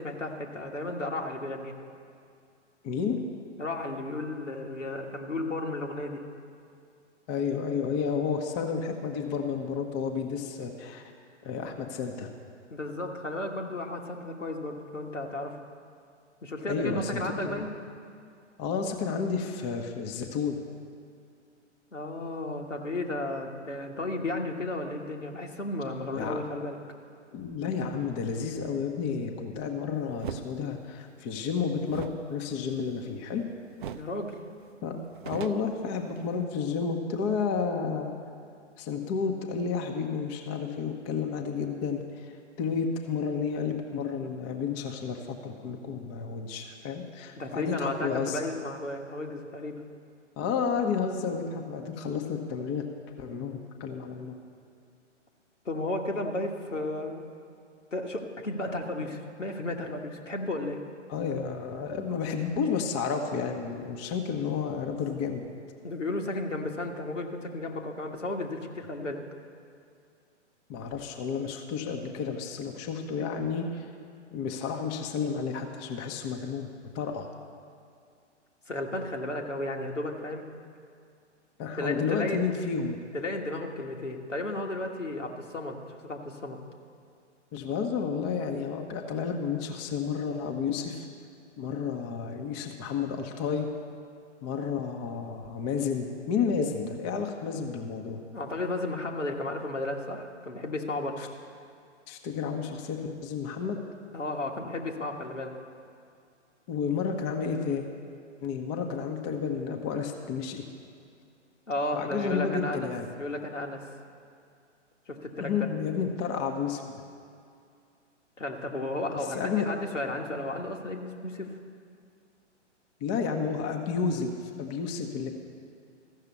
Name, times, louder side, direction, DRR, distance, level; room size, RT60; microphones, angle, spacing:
voice 1, 0.0-1.7 3.6-6.2 12.7-15.6 16.4-17.7 21.9-26.8 33.9-34.4 47.4-49.8 55.6-57.3 57.9-60.8 65.8-69.2 78.7-80.5 81.8-82.5 83.1-86.6 98.3-101.3 104.1-105.5 111.7-112.9 113.2-113.8 115.1-115.7 118.4-121.5, left 2 dB, 90° left, 2 dB, 1.6 m, -33 dB
voice 2, 2.8-3.2 7.3-11.0 11.4-12.3 16.7-17.6 18.6-20.6 26.1-26.4 27.3-33.4 34.8-38.1 38.8-48.4 50.4-52.8 53.2-54.3 61.1-65.5 70.7-73.8 74.3-77.3 81.6-83.0 87.5-91.1 91.6-93.7 94.4-98.2 101.2-101.3 102.1-103.8 106.7-107.8 108.4-110.6 111.9-113.1 115.4-116.9 119.3-119.7 123.0-124.3 124.6-125.3, left 6 dB, 25° left, 3 dB, 0.9 m, -31 dB
sound 1, 30.2-30.5 31.9-33.4 33.8-34.2 34.5-34.6 34.9-36.4, right 8 dB, 45° right, 0.5 m, -40 dB
14.0 x 6.6 x 8.3 m, 2.4 s
figure-of-eight pair, 125°, 36 cm